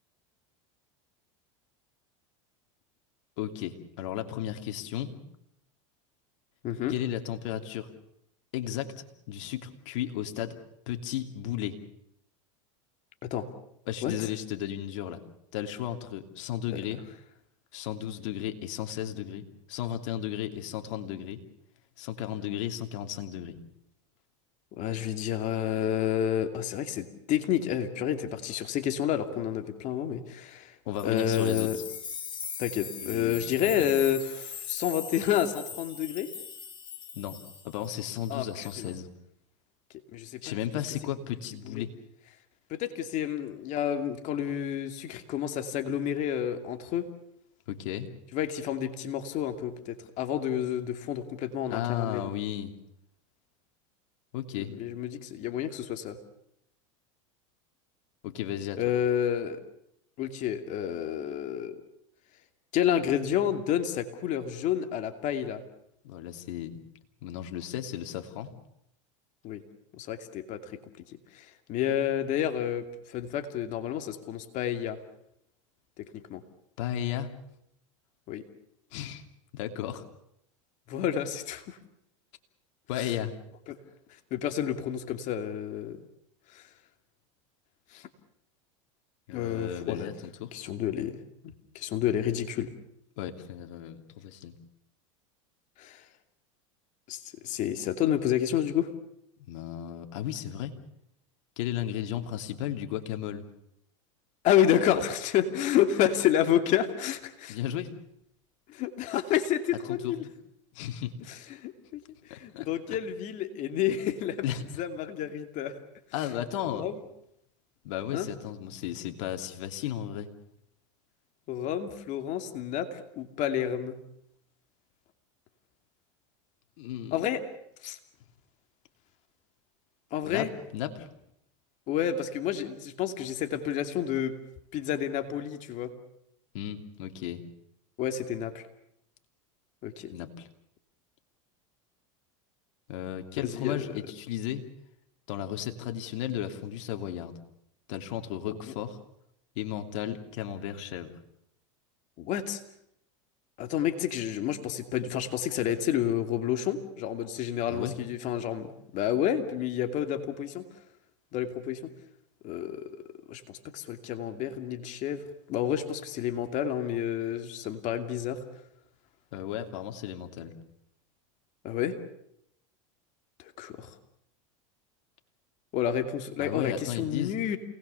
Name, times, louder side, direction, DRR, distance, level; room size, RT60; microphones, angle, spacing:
voice 1, 3.4-5.2 6.9-7.9 8.5-10.6 10.9-11.8 13.9-15.2 15.5-17.0 17.7-21.4 22.0-23.6 30.9-31.8 33.0-33.7 37.1-37.4 37.6-39.1 40.4-41.9 47.7-48.1 51.7-52.7 54.3-54.8 58.2-58.8 66.0-66.8 67.2-68.5 76.8-77.3 78.9-79.2 79.5-80.0 82.9-83.3 89.3-90.5 93.2-94.5 99.5-100.7 101.6-103.4 107.5-107.9 109.9-110.3 110.7-111.1 112.3-113.0 114.4-114.6 116.1-116.9 117.8-120.3 126.8-127.3 130.2-131.1 136.5-137.4 140.1-140.5 142.9-144.7 145.3-147.4 147.9-149.0 149.5-151.1 157.7-157.9 169.3-170.5 176.4-177.3, left 11 dB, 70° left, 6 dB, 2.9 m, -34 dB
voice 2, 6.6-6.9 13.2-13.5 14.0-14.1 16.7-16.8 24.8-30.7 31.0-31.8 32.6-36.3 38.3-38.9 40.1-40.6 41.6-41.8 42.7-47.1 48.3-52.3 54.6-56.2 58.8-59.6 60.2-61.8 62.7-65.6 69.4-69.6 70.0-70.7 71.3-75.0 76.0-76.4 78.3-78.4 80.9-81.8 83.0-83.1 83.7-83.8 84.3-86.0 86.5-86.6 87.9-88.1 89.3-90.1 90.5-92.7 95.8-96.0 97.1-98.9 104.4-107.6 108.7-110.2 111.3-112.0 112.3-114.4 114.8-115.7 116.7-116.9 118.1-118.3 121.5-124.0 127.1-127.4 127.8-128.0 130.1-130.5 131.9-134.3 134.7-135.9 138.0-138.6 139.8-140.1 143.4-143.9 148.5-148.6 152.2-152.6 153.6-160.7 161.3-161.8 162.4-162.8 163.3-168.4 171.6-172.0 173.4-173.9 175.7-177.6, left 10 dB, 50° left, 7 dB, 2.6 m, -30 dB
sound 1, 31.0-38.3 38.6-39.0, left 7 dB, 30° left, 4.4 m, -40 dB
28.0 x 19.5 x 7.0 m, 0.76 s
supercardioid pair, 115°, 16 cm